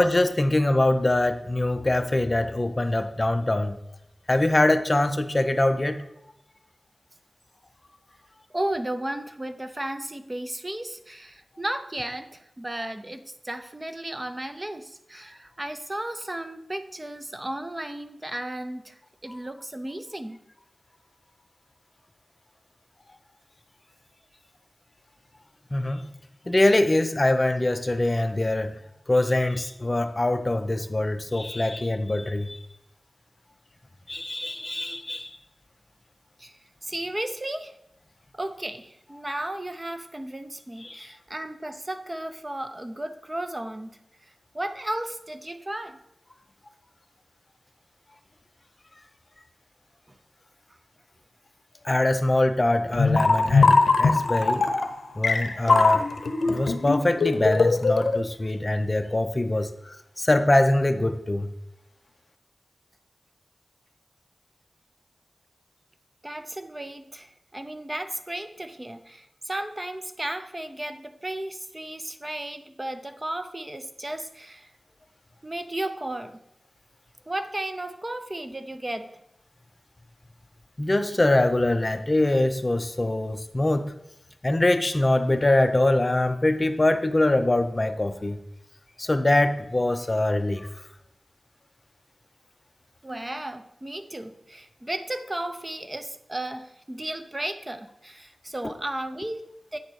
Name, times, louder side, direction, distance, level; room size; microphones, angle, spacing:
voice 1, 0.0-3.8 4.3-6.0 25.7-26.0 26.5-28.7 29.1-32.6 34.1-35.3 40.8-41.1 51.8-54.7 55.2-56.0 56.4-59.7 60.2-61.5 80.8-83.9 84.4-88.4 89.0-90.7, left 1 dB, 30° left, 0.5 m, -23 dB
voice 2, 8.5-20.4 36.4-37.8 38.3-44.0 44.5-46.0 66.2-74.7 75.4-76.4 77.3-79.2 93.0-99.8, right 1 dB, 20° right, 0.6 m, -34 dB
sound 1, 52.9-58.2, left 3 dB, 70° left, 0.7 m, -21 dB
8.8 x 4.0 x 6.2 m
wide cardioid pair, 85°, 0 cm